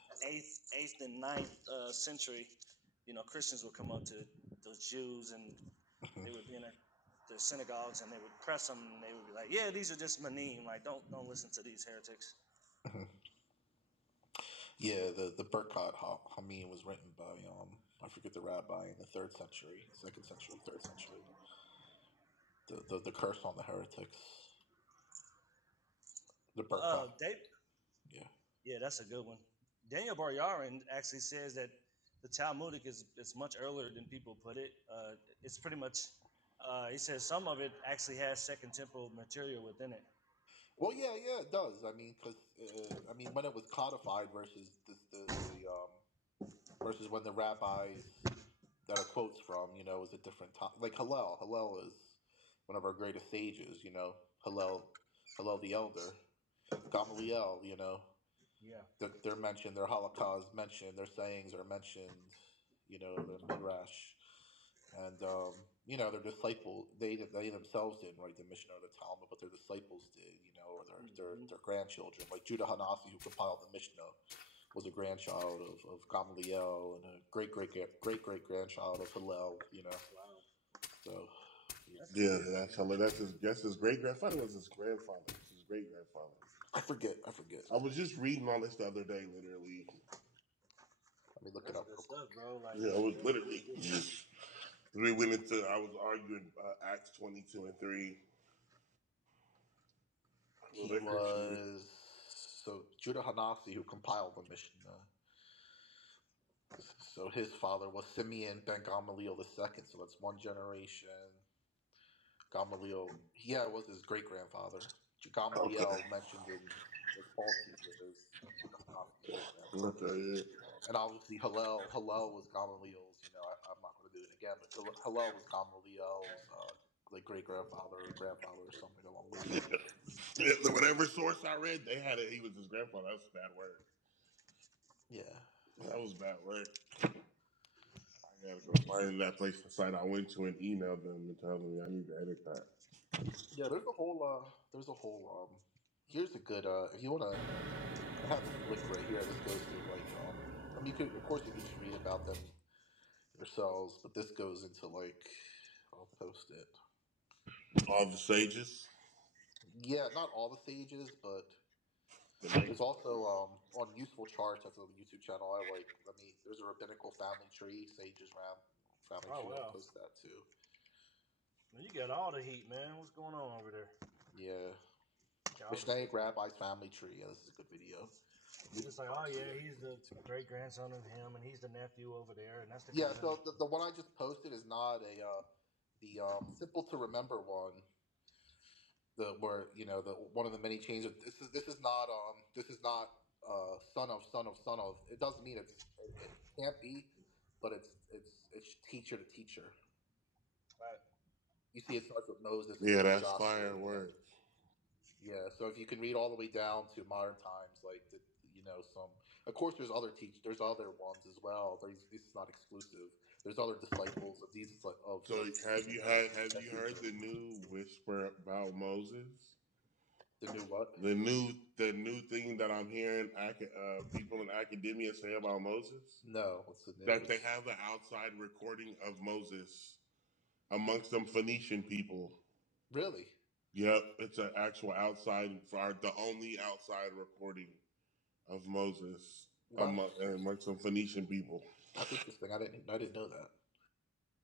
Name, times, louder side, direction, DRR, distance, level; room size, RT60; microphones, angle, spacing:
voice 1, 0.1-2.7 3.1-5.7 6.2-6.7 7.2-12.3 19.9-22.0 25.1-25.4 26.7-27.4 28.6-29.4 29.8-31.7 32.3-36.1 36.6-40.0 42.8-43.4 45.3-45.6 46.4-46.9 48.2-48.5 49.0-49.1 55.3-55.4 56.0-56.1 56.7-57.1 58.6-58.9 60.2-60.3 63.2-63.7 64.8-65.0 65.3-65.4 71.0-71.5 80.1-80.4 82.0-82.5 82.7-82.9 86.4-86.6 90.1-90.2 90.8-90.9 91.6-94.0 106.7-107.1 113.1-113.2 118.4-119.1 120.1-120.2 124.7-124.8 126.0-126.4 127.6-128.2 129.2-129.7 130.1-130.4 136.2-136.3 137.9-138.0 169.3-169.7 171.7-173.9 175.5-176.1 178.5-183.2 186.3-186.4 196.1-196.4 200.8-201.0 201.9-202.0 214.1-214.2 215.3-215.4 215.8-216.2 217.0-217.2 217.6-217.7 220.5-220.7 224.0-224.2, right 2 dB, 15° right, 12 dB, 1.0 m, -46 dB
voice 2, 6.0-6.7 12.8-13.1 14.3-21.9 22.7-24.6 26.5-27.0 28.1-28.3 40.5-45.9 46.8-48.2 48.9-54.2 54.4-54.9 55.4-56.2 56.9-58.1 59.0-62.5 62.9-80.0 81.0-82.0 86.7-87.7 91.4-92.5 100.7-105.0 105.4-106.2 106.8-111.4 112.0-112.1 112.5-114.9 115.2-116.8 117.4-117.5 118.0-118.2 118.7-119.1 119.3-120.1 120.8-126.8 127.1-129.6 135.1-136.0 137.8-138.6 143.5-145.5 146.1-147.5 148.2-150.5 150.7-152.5 153.0-156.9 159.6-161.4 162.4-162.5 162.8-165.8 166.2-168.6 169.0-170.4 170.9-171.1 174.3-174.9 175.7-179.6 182.9-185.4 186.0-186.5 186.7-187.8 188.6-188.9 189.2-193.1 193.4-195.7 196.0-196.3 196.6-197.0 197.6-197.8 198.1-199.8 201.7-204.0 205.2-208.0 208.4-215.5 215.9-216.2 216.7-217.1 220.4-220.9 226.2-227.2 232.9-233.3 239.7-240.0 241.9-243.5, left 3 dB, 30° left, 10 dB, 1.1 m, -44 dB
sound 1, 72.2-72.7 73.2-73.6 74.3-74.6 75.3-75.8 76.4-76.8 78.0-78.4 78.9-79.4 79.9-80.3 80.8-81.2 81.7-82.0 83.1-83.5 84.3-84.6 85.3-85.6, left 7 dB, 45° left, 1.3 m, -54 dB
voice 3, 82.1-85.2 85.5-86.3 87.7-90.0 92.7-98.2 100.6-101.6 115.5-116.1 116.4-117.6 118.5-118.6 119.2-120.8 125.2-125.3 126.2-126.3 128.0-128.1 128.7-128.8 129.4-133.8 135.8-136.7 136.9-137.1 138.2-142.6 143.1-143.6 157.5-159.1 162.4-162.7 165.6-165.7 202.8-204.1 215.3-219.3 221.0-226.2 227.1-229.9 230.7-232.3 233.7-237.7 238.5-239.4 239.7-242.2, right 3 dB, 35° right, 12 dB, 1.1 m, -39 dB
sound 2, 147.3-152.4, right 2 dB, 65° right, 3.8 m, -46 dB
23.5 x 10.5 x 5.6 m, 0.43 s
head